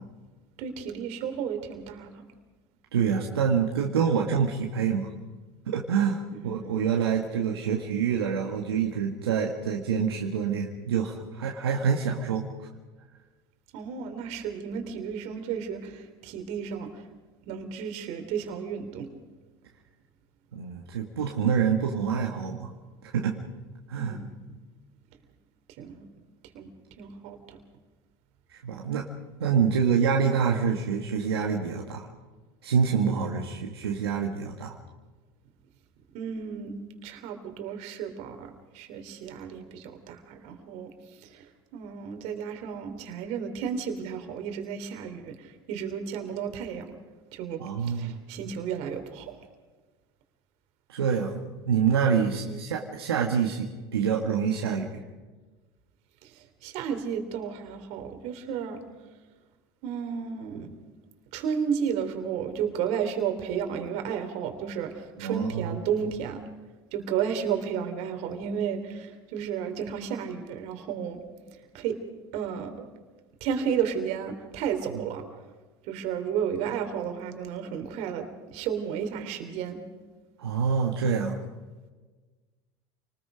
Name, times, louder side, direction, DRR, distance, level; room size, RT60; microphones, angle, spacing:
voice 1, 0.6-2.1 6.3-6.8 13.7-16.9 17.4-19.1 24.0-24.2 25.8-26.1 26.5-26.7 27.0-27.6 36.1-40.9 41.2-41.5 41.7-46.9 47.3-49.4 52.4-52.6 56.2-56.3 56.6-58.8 59.8-60.7 61.3-64.9 65.2-66.4 66.9-71.2 71.7-72.0 72.3-72.9 73.4-75.2 75.9-78.3 78.5-79.8, right 7 dB, 60° right, 6 dB, 3.6 m, -32 dB
voice 2, 2.9-5.1 5.7-12.4 20.5-22.7 23.0-23.4 23.9-24.2 28.5-29.1 29.4-32.1 32.6-34.8 47.6-48.2 50.9-55.0 65.2-65.8 80.4-81.4, right 6 dB, 90° right, 0 dB, 1.9 m, -26 dB
29.0 x 20.0 x 5.2 m, 1.3 s
hypercardioid pair, 85°, 13 cm